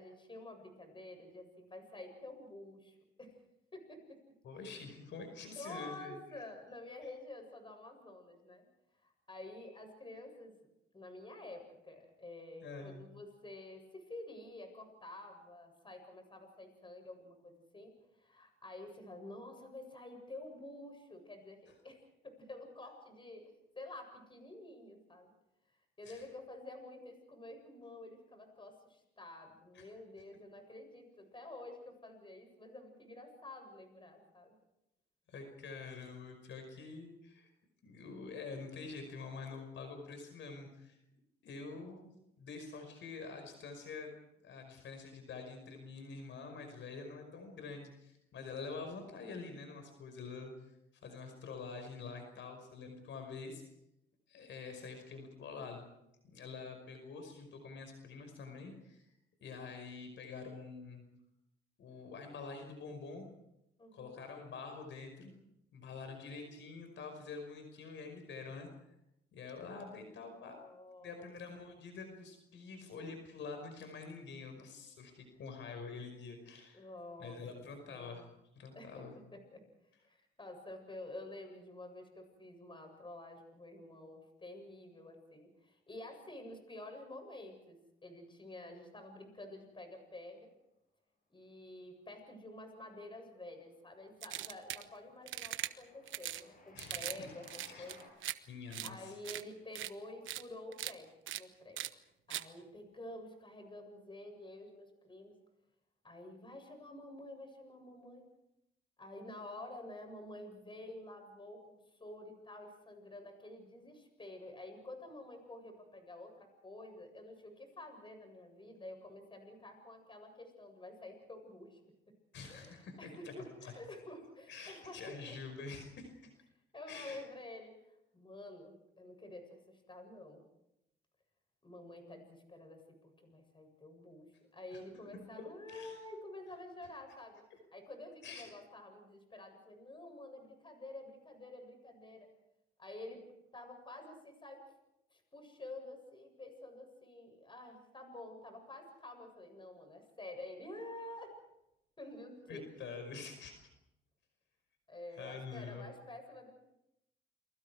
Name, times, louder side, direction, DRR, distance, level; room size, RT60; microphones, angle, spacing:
voice 1, 0.0-3.3 3.7-4.0 5.5-8.7 9.0-10.5 10.9-17.9 18.2-22.0 22.2-23.4 23.8-25.3 26.0-34.5 63.8-64.2 66.0-66.7 69.9-71.3 76.7-77.4 77.9-78.2 78.7-79.0 79.3-79.6 80.0-87.8 88.0-90.5 91.3-98.0 98.8-101.8 102.3-105.3 106.0-108.2 109.0-121.8 122.5-125.4 126.7-130.4 131.6-134.3 134.5-137.4 137.7-142.3 142.8-143.2 143.5-144.6 145.1-151.4 152.0-152.6 154.9-156.5, left 2 dB, 25° left, 5 dB, 7.7 m, -50 dB
voice 2, 4.4-6.2 12.6-13.0 26.1-26.3 29.7-29.9 35.3-37.5 37.8-41.0 41.4-42.1 42.4-44.1 44.4-50.5 51.0-53.6 54.3-55.8 56.2-59.1 59.4-61.0 61.8-63.3 63.9-65.3 65.7-68.7 69.3-70.6 71.0-76.9 77.2-78.2 78.6-79.1 96.7-97.3 97.7-97.9 98.5-99.2 122.3-123.3 123.6-123.7 124.5-126.3 126.9-127.2 134.7-134.8 135.1-135.2 135.7-136.0 138.2-138.5 152.5-153.5 155.2-155.9, left 4 dB, 70° left, 5 dB, 5.4 m, -47 dB
Train, 92.4-92.9 93.2-98.1, left 2 dB, 45° left, 6.6 m, -61 dB
sound 1, 94.2-94.8 95.3-95.7 96.1-96.4 96.8-97.2 97.4-98.3 98.7-98.9 99.2-99.4 99.7-99.9 100.2-100.4 100.7-100.9 101.3-101.4 101.8-101.9 102.3-102.4, right 13 dB, 80° right, 1.1 m, -40 dB
30.0 x 23.5 x 4.9 m, 0.85 s
cardioid pair, 90°, 20 cm